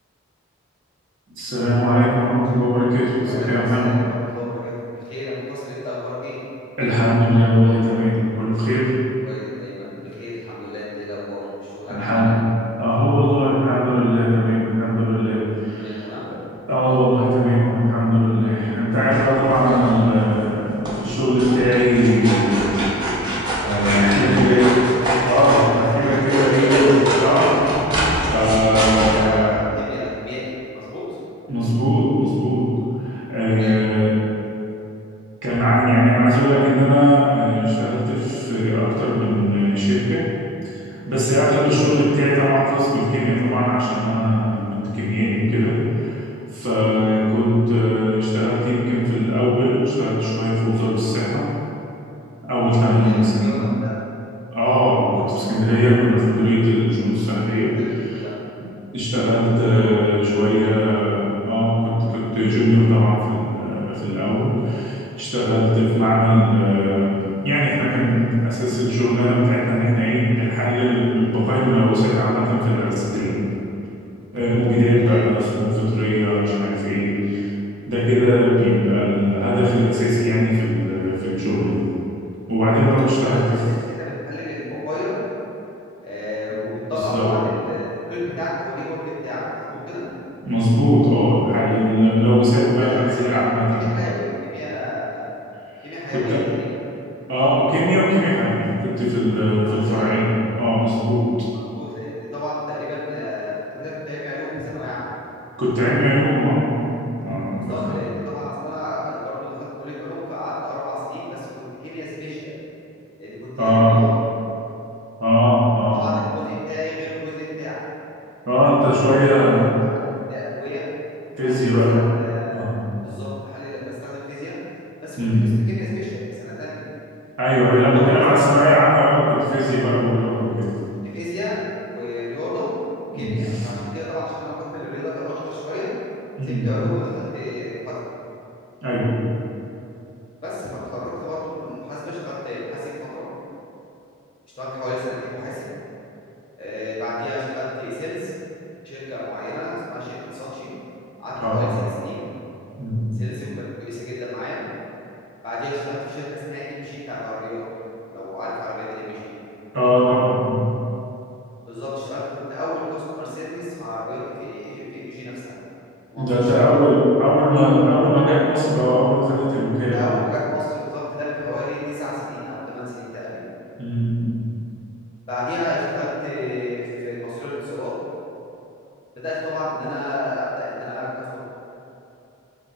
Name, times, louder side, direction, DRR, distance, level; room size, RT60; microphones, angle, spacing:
voice 1, 1.4-3.9 6.8-9.0 11.9-12.4 12.8-16.1 16.7-22.6 23.6-24.8 25.2-27.8 28.3-29.6 31.5-32.7 33.0-34.3 35.4-40.3 40.6-46.3 46.5-51.5 52.4-53.6 54.5-57.8 58.6-73.3 74.3-77.5 77.9-81.9 82.5-83.6 86.9-87.3 90.4-93.9 96.1-96.5 97.3-101.5 105.6-106.9 107.2-108.0 113.6-114.0 115.2-116.0 118.5-119.8 121.4-122.0 122.5-122.8 125.2-125.5 127.4-130.7 133.1-133.4 136.4-136.7 138.8-139.2 151.4-151.6 152.8-153.1 159.7-160.7 166.2-170.0 173.8-174.3, equal, 65° right, -7 dB, 0.8 m, -18 dB
voice 2, 3.1-6.4 9.2-12.3 15.7-16.4 19.6-20.2 24.2-24.8 26.1-26.9 29.1-31.2 33.5-34.0 41.7-41.8 46.0-46.1 52.9-53.9 57.7-58.3 60.6-60.9 75.0-75.3 83.0-83.6 83.8-85.2 86.0-90.1 92.8-93.4 93.8-95.3 95.8-96.8 99.6-100.1 101.5-105.2 107.7-112.6 113.2-114.1 115.9-117.8 118.9-119.2 119.6-119.7 120.3-120.9 121.4-122.6 123.0-124.6 125.0-126.8 127.9-128.5 131.1-131.6 131.9-132.8 133.1-135.9 136.4-138.1 140.4-143.3 144.6-145.7 146.6-148.4 148.8-150.7 151.2-151.7 152.0-152.3 153.1-154.6 155.4-157.6 158.1-159.3 161.6-165.6 166.1-166.8 169.9-173.5 175.3-177.9 179.1-181.4, left 1 dB, 25° left, -8 dB, 0.7 m, -30 dB
sound 1, 19.1-20.0 20.8-21.1 21.4-29.2, right 1 dB, 20° right, 0.4 m, -23 dB
3.5 x 2.3 x 3.8 m, 2.8 s
head